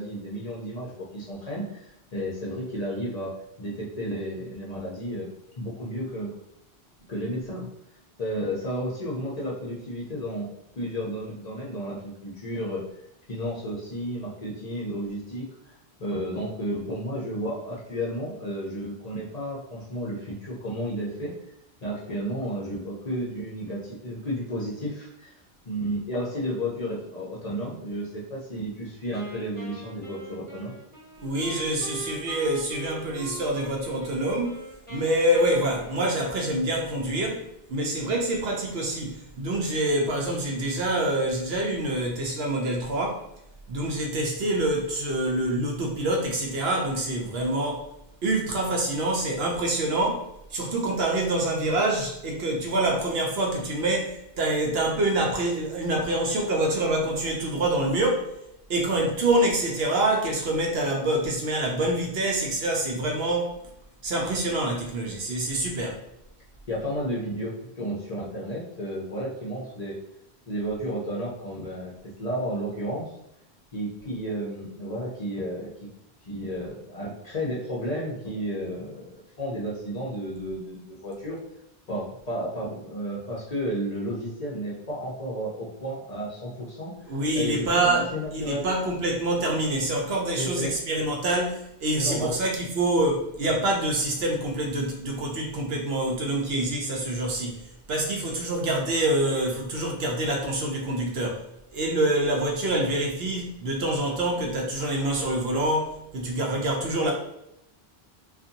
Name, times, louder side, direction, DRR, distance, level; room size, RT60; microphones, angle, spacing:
voice 1, 0.0-3.3 3.6-5.3 5.6-6.3 7.1-7.7 8.2-12.8 13.3-21.3 21.8-25.3 25.6-30.8 66.7-70.0 70.5-73.1 73.7-75.9 76.2-81.4 81.9-86.9 87.3-88.7 90.3-90.7 91.9-92.3, equal, 45° left, -5 dB, 0.6 m, -32 dB
Wind instrument woodwind instrument, 29.1-37.0, right 2 dB, 10° left, 0.9 m, -42 dB
voice 2, 31.2-34.6 34.9-37.4 37.7-43.2 43.7-47.8 48.2-58.3 58.7-63.6 64.0-66.0 87.1-88.1 88.3-97.6 97.9-101.4 101.7-107.1, right 1 dB, 70° right, 0 dB, 0.9 m, -26 dB
2.6 x 2.5 x 2.6 m, 0.82 s
omnidirectional pair, 1.1 m